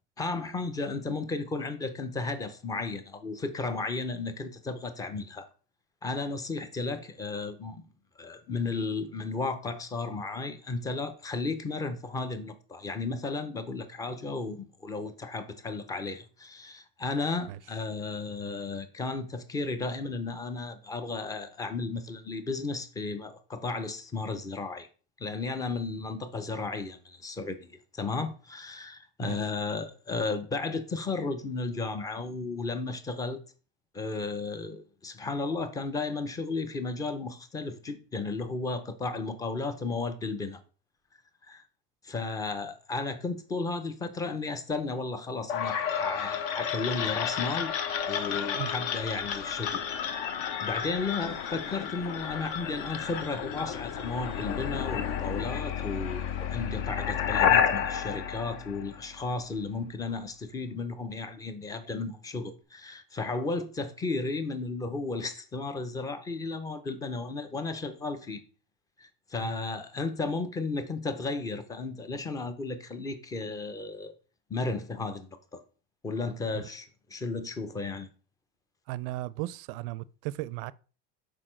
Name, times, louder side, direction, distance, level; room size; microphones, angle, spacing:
voice 1, 0.2-5.5 6.0-7.8 8.2-24.9 25.2-33.4 33.9-40.6 41.4-41.6 42.0-47.7 48.1-49.8 50.6-68.4 69.0-74.1 74.5-75.6 76.0-78.1, left 3 dB, 10° left, 0.6 m, -34 dB
sound 1, 45.5-59.4, left 8 dB, 50° left, 0.7 m, -31 dB
voice 2, 78.9-80.7, right 16 dB, 60° right, 0.5 m, -36 dB
6.4 x 4.7 x 4.4 m
supercardioid pair, 160°, 32 cm